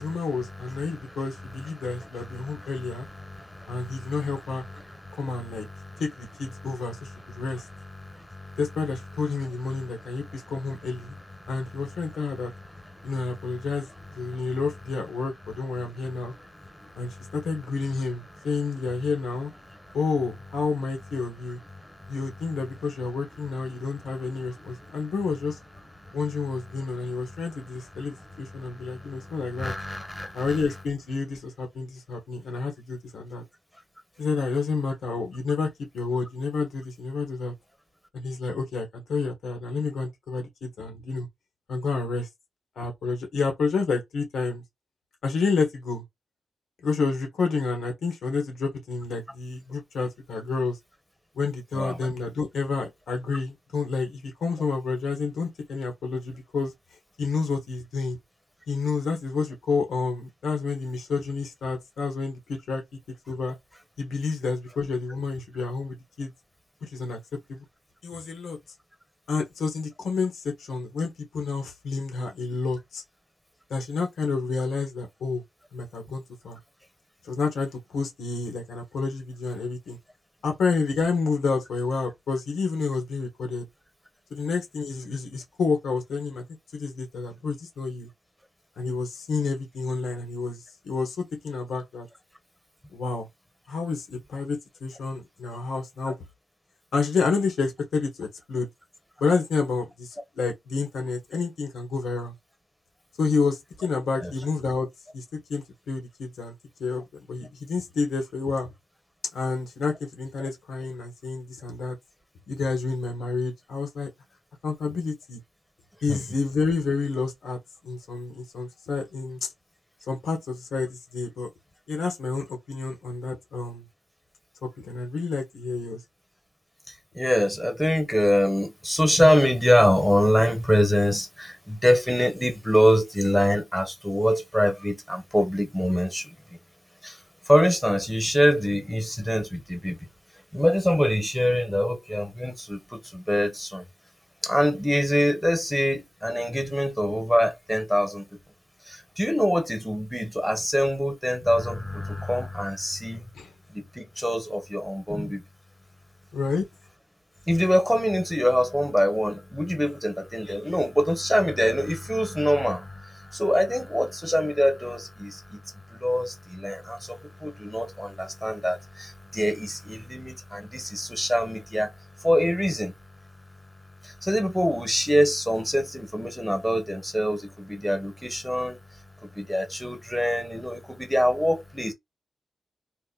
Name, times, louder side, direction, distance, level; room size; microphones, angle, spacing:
voice 1, 0.0-3.1 3.7-4.6 5.1-5.7 6.0-7.6 8.6-11.2 11.5-12.5 13.0-13.9 14.1-16.3 17.0-19.5 19.9-21.6 22.1-25.6 26.1-29.7 30.3-33.4 34.2-37.5 38.1-41.3 41.7-42.3 42.8-44.6 45.2-46.0 46.8-50.8 51.3-56.7 57.2-58.2 58.7-62.8 63.3-63.6 64.0-66.3 66.8-67.2 67.5-67.6 68.0-68.6 69.3-73.0 73.7-75.4 75.7-76.6 77.2-80.0 80.4-83.6 84.3-86.5 86.7-88.1 88.8-92.1 92.9-93.3 93.7-96.1 96.9-98.7 99.2-102.3 103.2-104.9 105.1-106.5 106.8-108.7 109.3-112.0 112.5-114.1 114.6-115.4 116.0-117.6 117.8-119.5 120.1-121.5 121.9-123.8 124.6-126.0 153.4-153.5 156.3-156.6, left 4 dB, 85° left, 1.2 m, -29 dB
voice 2, 1.8-2.7 3.2-4.1 4.7-5.2 5.8-6.0 7.3-7.5 8.0-8.6 11.4-11.5 12.9-13.1 14.3-14.5 16.5-17.1 19.9-20.0 21.8-22.2 24.3-25.1 26.0-26.2 28.6-30.6 51.7-52.0 104.2-104.3 116.1-116.2 126.9-136.3 137.0-140.0 140.5-143.8 144.4-148.3 148.9-153.3 153.7-155.4 157.5-165.6 165.9-171.9 172.2-172.9 174.0-178.8 179.2-181.9, equal, 5° left, 1.2 m, -25 dB
2.9 x 2.1 x 3.9 m
cardioid pair, 65°, 0 cm